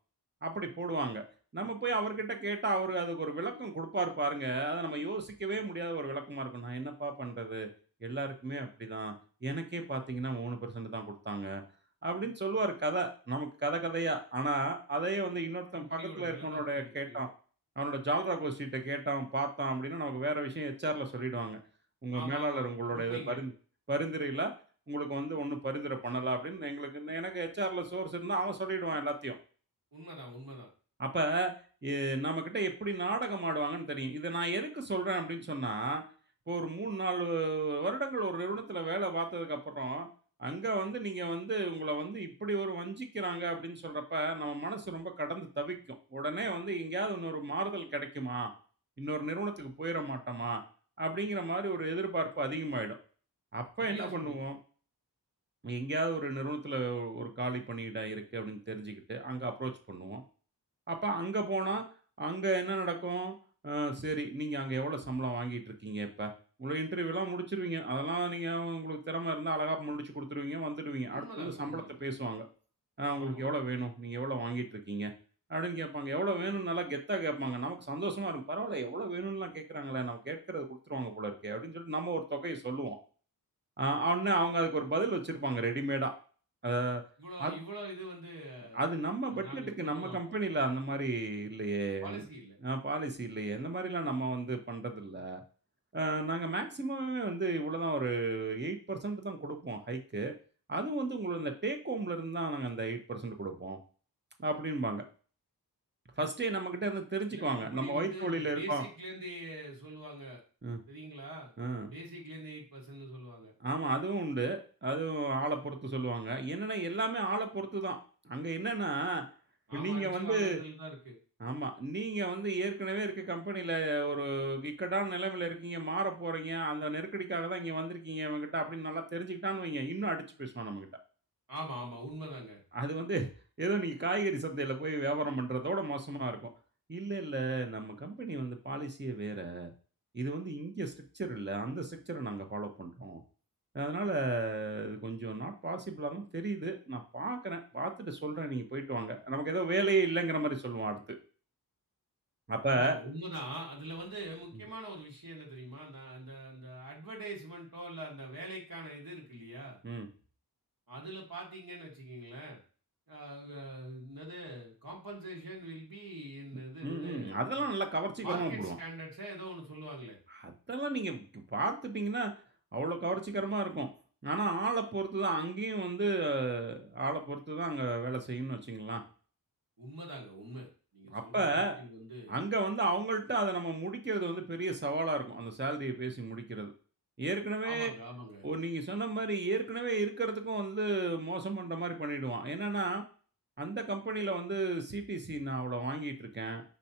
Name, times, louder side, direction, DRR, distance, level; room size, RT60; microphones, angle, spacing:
voice 1, 0.4-1.2 1.5-7.7 8.0-9.1 9.4-11.6 12.0-17.3 17.8-21.6 22.0-23.5 23.9-24.5 24.9-29.4 31.0-31.5 31.8-36.0 36.5-40.1 40.4-45.8 46.1-48.5 49.0-50.6 51.0-53.0 53.5-54.6 55.6-60.2 60.9-61.8 62.2-63.3 63.6-66.3 66.6-72.5 73.0-75.1 75.5-83.0 83.8-86.1 86.6-87.0 87.4-87.6 88.7-92.2 92.6-95.4 95.9-100.3 100.7-103.8 104.4-105.0 106.2-108.8 110.6-110.8 111.6-111.9 113.6-118.0 118.2-119.2 119.7-120.6 121.4-130.9 132.7-133.3 133.6-136.5 136.9-139.7 140.1-143.2 143.7-151.0 152.5-153.0 159.8-160.1 166.8-168.8 170.4-172.3 172.7-173.9 174.2-179.0 181.1-181.8 182.3-186.7 187.2-187.9 188.4-193.0 193.6-196.6, right 2 dB, 25° right, 5 dB, 0.8 m, -34 dB
voice 2, 15.7-17.3 22.1-23.4 29.9-30.7 53.8-54.5 71.1-72.0 73.2-73.4 87.2-89.0 89.3-90.4 92.0-92.6 107.3-110.4 110.9-111.5 111.8-113.5 119.7-121.2 131.5-132.6 152.6-159.8 160.9-162.6 163.1-167.7 168.2-170.2 179.8-180.7 180.9-182.4 187.6-188.5, right 1 dB, 60° right, -2 dB, 1.6 m, -44 dB
5.5 x 3.1 x 2.8 m, 0.39 s
wide cardioid pair, 45°, 40 cm